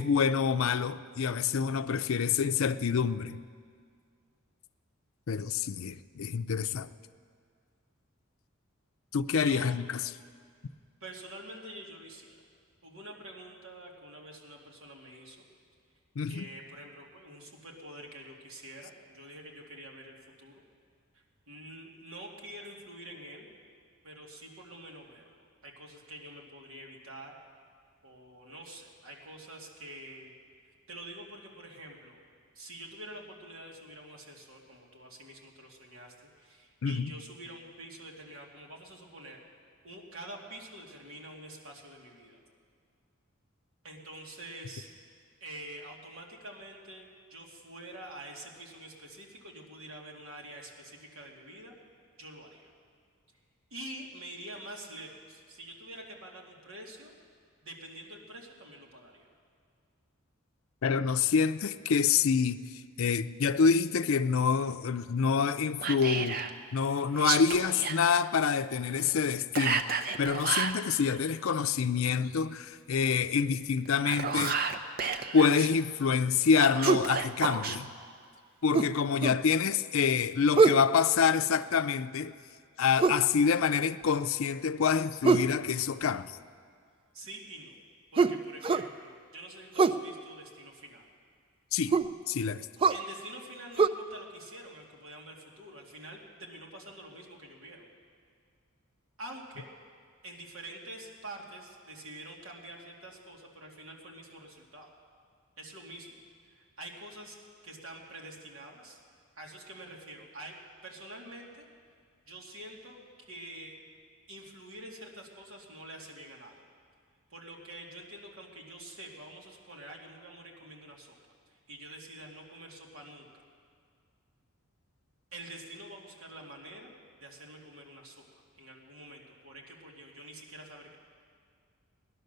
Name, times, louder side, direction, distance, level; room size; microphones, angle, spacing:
voice 1, 0.0-3.4 5.3-6.9 9.1-10.1 16.2-16.4 36.8-37.1 60.8-66.4 66.7-69.8 70.2-74.6 75.3-77.9 78.6-82.4 82.8-86.4 91.7-92.0 92.3-92.7, left 6 dB, 75° left, 0.5 m, -27 dB
voice 2, 9.4-9.8 11.0-12.4 12.8-15.4 16.3-20.6 21.1-23.5 24.0-27.4 28.0-30.3 30.9-32.2 32.5-39.4 39.8-42.4 43.8-44.9 45.4-51.7 52.2-52.7 53.7-57.1 57.6-59.3 87.1-87.8 88.1-91.1 92.9-97.9 99.2-99.7 100.2-104.9 105.6-106.2 106.5-107.4 107.6-109.0 109.4-110.6 110.8-111.7 112.3-113.0 113.3-113.8 114.3-116.6 117.3-123.4 125.3-126.9 127.2-131.0, right 1 dB, 90° right, 2.4 m, -47 dB
Whispering, 65.8-66.5 67.1-68.0 69.5-70.8 73.8-75.7 76.5-77.8, right 5 dB, 45° right, 0.7 m, -31 dB
sound 1, 76.9-77.1 78.7-79.4 80.5-80.9 83.0-83.3 85.2-85.5 88.2-88.9 89.7-90.0 91.9-92.1 92.8-93.0 93.8-93.9, right 4 dB, 25° right, 0.3 m, -24 dB
18.0 x 11.0 x 6.7 m
head